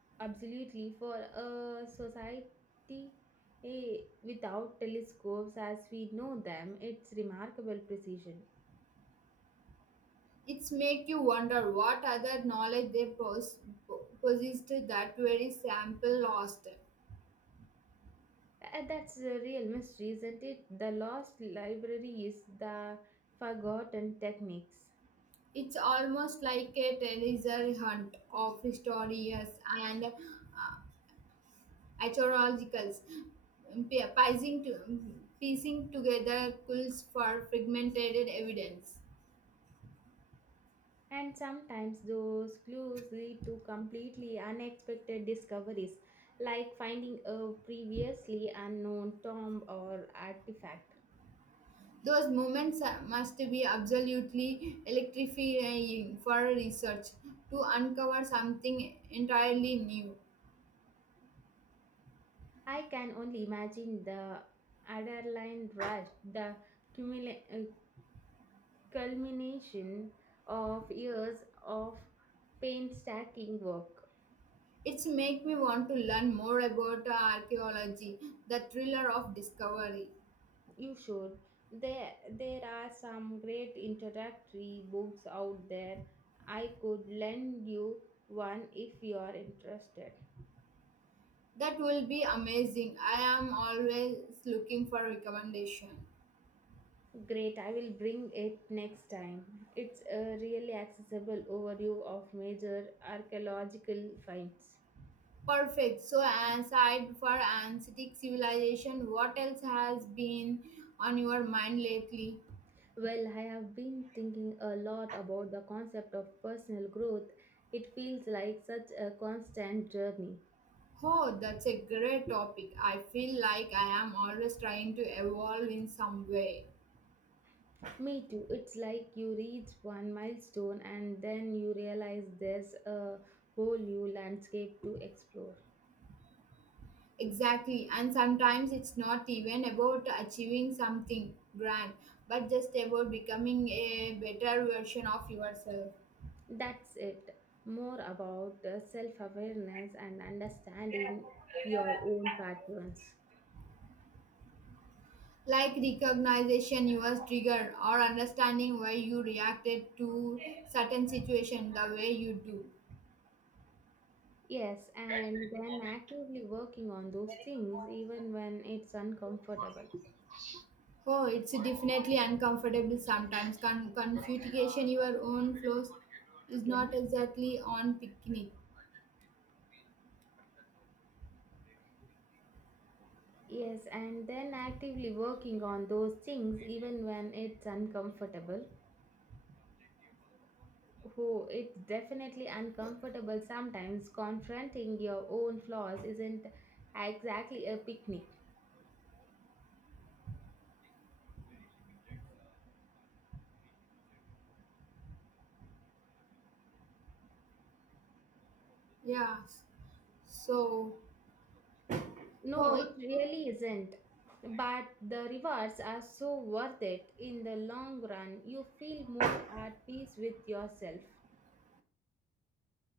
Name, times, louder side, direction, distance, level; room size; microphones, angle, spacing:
voice 1, 0.2-2.5 2.9-3.1 3.6-8.4 18.6-23.1 23.4-24.6 41.1-50.8 62.7-64.5 64.8-67.7 68.9-70.1 70.5-72.1 72.6-73.9 80.8-81.4 81.7-86.0 86.5-88.0 88.3-90.1 97.1-104.8 112.8-120.4 122.3-122.4 127.4-127.5 128.0-135.5 146.5-147.2 147.7-151.2 151.6-153.1 164.5-170.0 176.6-176.9 183.5-188.7 191.0-198.2 212.4-214.0 214.3-221.1, right 2 dB, 10° right, 0.9 m, -41 dB
voice 2, 10.5-16.5 25.5-28.1 28.3-30.8 32.0-33.2 33.7-38.8 52.0-57.0 57.2-60.1 65.8-65.9 74.9-80.0 91.6-96.0 105.5-112.4 115.1-115.2 121.0-122.5 122.8-126.6 127.8-128.0 137.2-141.9 142.3-145.9 149.7-149.8 150.9-151.2 151.5-152.4 155.5-162.7 165.1-165.8 167.3-167.4 167.7-167.9 169.3-169.7 170.3-170.6 171.1-175.9 176.5-178.5 192.8-192.9 209.0-209.4 210.3-210.9 211.9-212.3 212.6-212.9 219.2-219.6, right 6 dB, 45° right, 1.7 m, -34 dB
7.3 x 6.0 x 4.1 m
cardioid pair, 110°, 17 cm